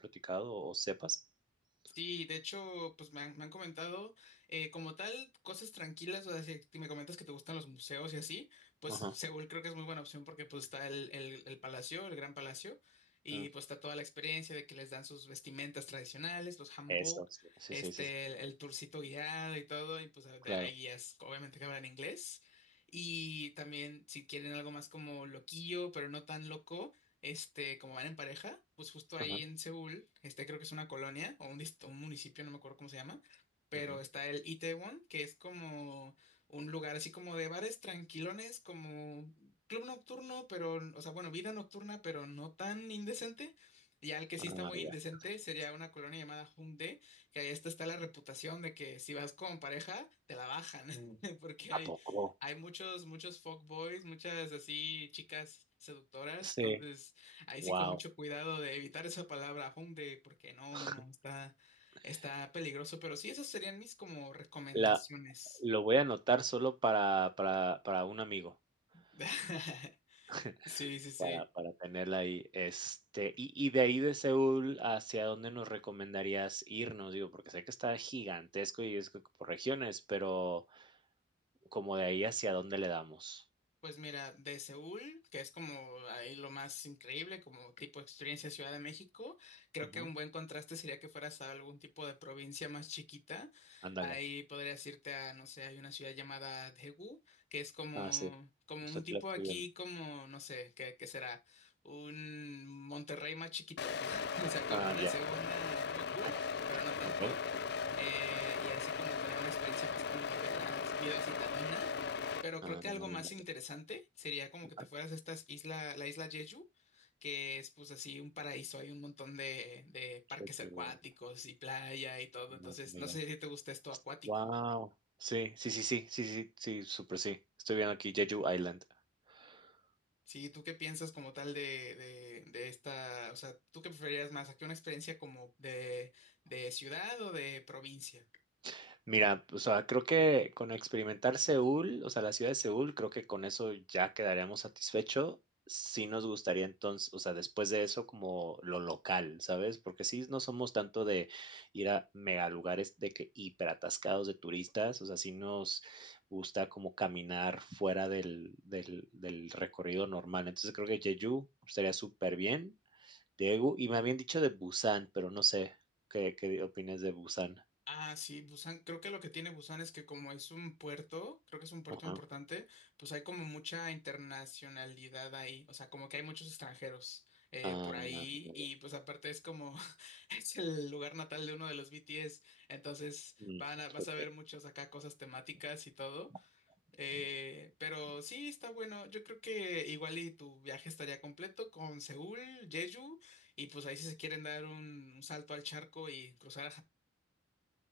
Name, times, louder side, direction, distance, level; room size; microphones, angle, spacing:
voice 1, 0.2-1.2 8.9-9.1 13.3-13.5 16.9-17.3 17.6-18.1 20.5-20.7 29.3-29.4 44.5-44.9 51.8-52.3 56.4-56.8 57.6-58.0 60.7-61.0 64.7-65.0 65.6-68.5 70.3-70.9 71.2-79.1 79.4-80.9 81.7-83.4 90.0-90.1 93.8-94.1 98.0-98.3 98.9-99.6 104.7-105.1 107.2-107.3 112.6-113.2 120.7-120.9 122.6-123.1 124.3-124.9 125.2-127.4 127.6-128.8 129.3-129.7 138.6-145.4 145.7-162.7 163.0-165.8 166.1-167.5 171.9-172.2 177.6-178.6 183.4-183.6, right 3 dB, 25° right, 0.5 m, -36 dB
voice 2, 1.9-17.2 17.5-26.9 27.2-33.4 33.7-52.1 52.4-65.6 68.9-71.4 83.8-107.4 108.0-116.6 116.9-124.5 130.3-138.2 167.9-186.6 187.0-196.8, left 4 dB, 35° left, 1.3 m, -44 dB
sound 1, 103.8-112.4, left 5 dB, 55° left, 0.4 m, -38 dB
7.8 x 7.5 x 2.9 m
head